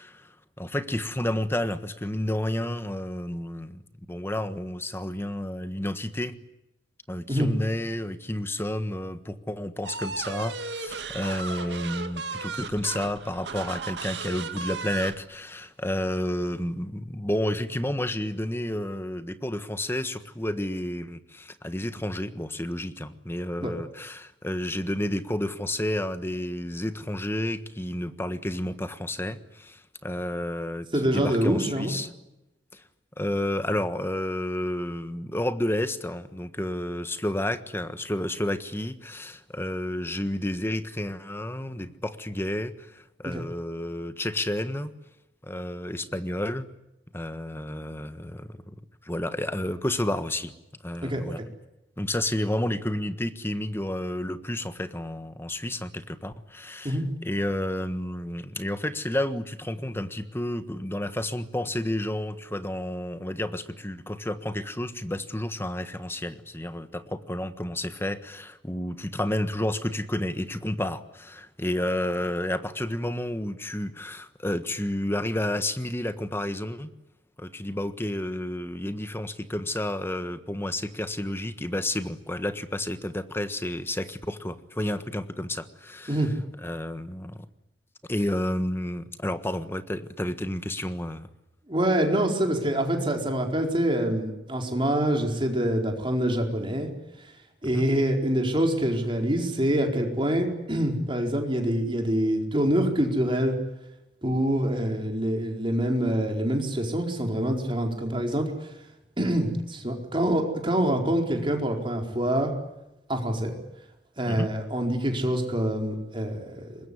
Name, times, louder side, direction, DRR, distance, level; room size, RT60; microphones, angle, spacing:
voice 1, 0.0-3.8 4.1-6.4 7.1-32.1 32.7-32.8 33.2-44.9 45.4-46.7 47.1-48.8 49.0-50.5 50.8-51.4 52.0-57.0 57.2-76.9 77.4-86.2 86.6-87.4 88.1-91.3 97.6-97.8 114.2-114.5, left 1 dB, 15° left, 10 dB, 1.4 m, -31 dB
sound 1, 9.8-15.2, right 4 dB, 80° right, 2.0 m, -35 dB
voice 2, 30.9-31.9 43.2-43.4 51.0-51.4 56.8-57.0 86.1-86.3 91.7-96.9 97.2-97.3 97.6-103.6 104.2-108.7 109.2-112.5 113.1-113.6 114.2-116.8, right 1 dB, 30° right, 3 dB, 4.5 m, -26 dB
24.0 x 21.0 x 9.8 m, 0.92 s
head